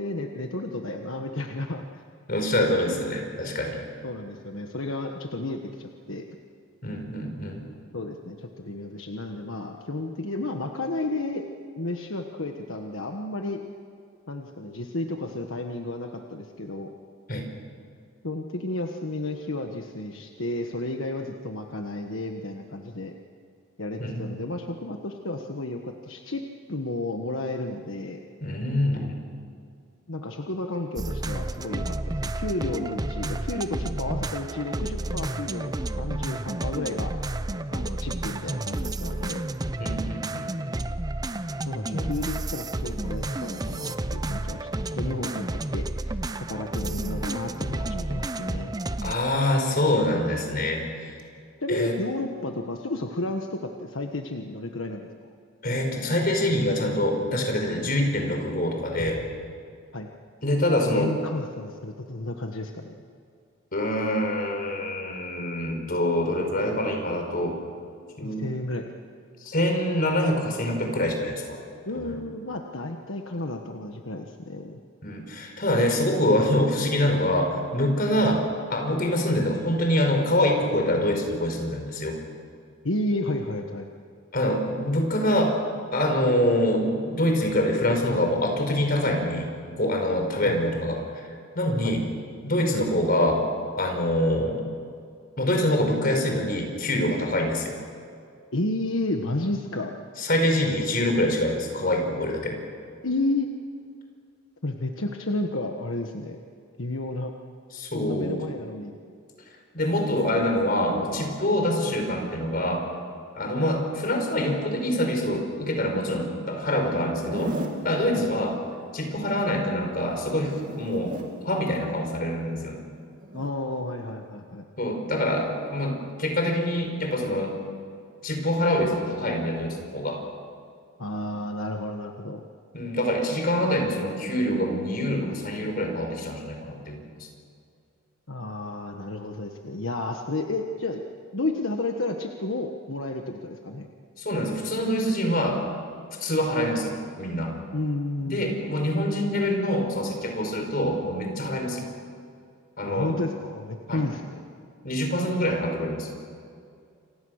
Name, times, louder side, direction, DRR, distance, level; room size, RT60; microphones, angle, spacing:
voice 1, 0.0-2.0 4.0-6.3 7.9-11.5 11.8-13.6 14.3-16.9 18.2-23.1 23.8-26.4 26.7-28.2 30.1-37.1 37.7-39.4 41.7-46.2 46.5-48.7 51.6-55.1 59.9-60.1 60.9-62.9 68.2-68.9 71.8-74.8 78.2-78.3 82.8-83.9 90.4-90.6 91.8-92.0 98.5-99.9 103.0-103.5 104.6-106.4 106.8-107.3 107.9-108.9 113.5-113.7 118.1-118.3 123.3-124.6 131.0-132.4 138.3-141.0 141.3-143.9 147.7-148.4 151.8-151.9 152.9-154.4, left 2 dB, 75° left, 3 dB, 1.4 m, -32 dB
voice 2, 2.3-3.8 6.8-7.7 17.3-17.5 24.0-24.4 28.4-29.2 39.8-40.5 41.9-42.1 49.0-51.1 51.7-51.9 55.6-59.2 60.4-61.1 63.7-67.6 68.2-68.5 69.4-71.6 71.9-72.2 75.0-78.4 78.7-82.1 84.3-85.5 85.9-89.5 89.7-91.3 91.5-92.0 92.4-93.4 93.8-94.7 95.4-97.7 100.2-102.6 107.7-108.4 109.7-112.9 113.3-117.5 117.8-118.5 118.9-121.2 121.4-122.8 124.8-127.5 128.2-130.2 132.7-137.0 144.2-145.6 146.2-147.5 148.2-151.8 152.8-153.1 153.9-154.0 154.8-156.2, left 1 dB, 45° left, 3 dB, 4.9 m, -25 dB
sound 1, 31.0-49.1, right 2 dB, 20° right, 0.7 m, -31 dB
Zipper (clothing), 117.1-117.8 120.0-121.3 123.2-123.5, right 1 dB, 40° right, 2.6 m, -34 dB
29.0 x 25.0 x 6.6 m, 2.3 s
head